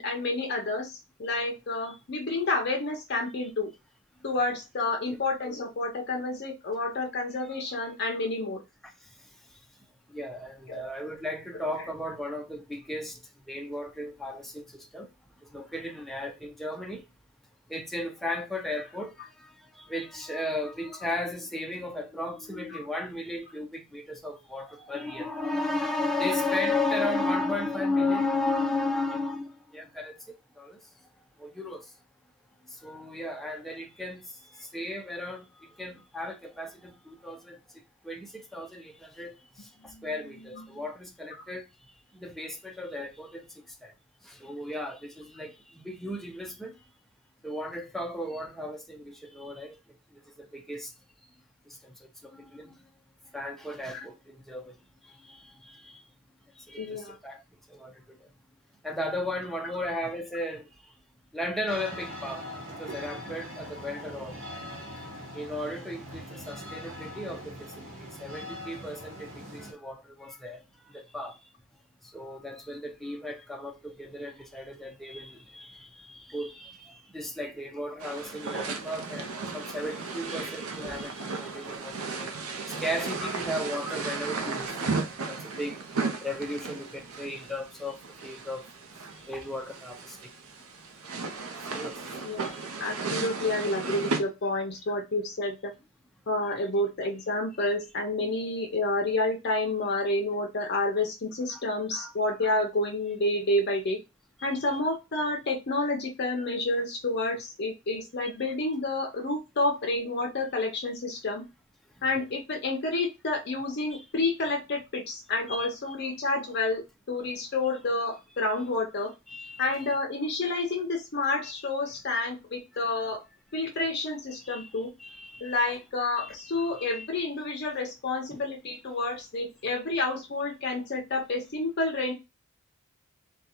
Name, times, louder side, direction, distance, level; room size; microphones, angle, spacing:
voice 1, 0.0-3.7 4.2-8.6 10.7-10.8 39.8-40.1 40.5-40.8 53.9-54.0 56.8-57.2 59.8-59.9 92.2-92.4 92.8-95.7 96.3-104.0 104.4-111.4 112.0-116.8 117.1-119.1 119.6-123.2 123.5-124.9 125.4-132.1, left 2 dB, 50° left, 0.6 m, -29 dB
voice 2, 10.1-13.2 13.5-15.1 15.5-17.0 17.7-19.1 19.8-30.1 30.6-30.8 31.4-31.8 32.8-34.2 34.7-35.4 35.8-37.6 38.0-39.3 40.0-41.6 42.2-43.4 43.8-43.9 44.3-46.7 47.4-49.8 50.4-50.9 52.2-52.8 53.3-54.7 55.1-56.0 56.7-57.4 57.7-57.9 58.8-60.7 61.3-62.4 62.8-64.4 65.3-70.6 70.9-71.4 72.1-82.3 82.7-84.8 85.3-85.8 86.2-88.6 89.3-90.2 91.5-91.9 92.4-92.6 101.5-101.6 102.0-102.1 104.6-104.7 115.5-115.7 119.3-119.9 123.0-123.1 124.4-124.7 125.0-125.8 126.2-127.1 128.3-128.4, left 2 dB, ahead, 0.5 m, -35 dB
sound 1, 61.7-69.7, equal, 70° right, 1.1 m, -41 dB
sound 2, 78.0-94.2, right 4 dB, 90° right, 0.7 m, -35 dB
3.8 x 2.3 x 2.7 m
head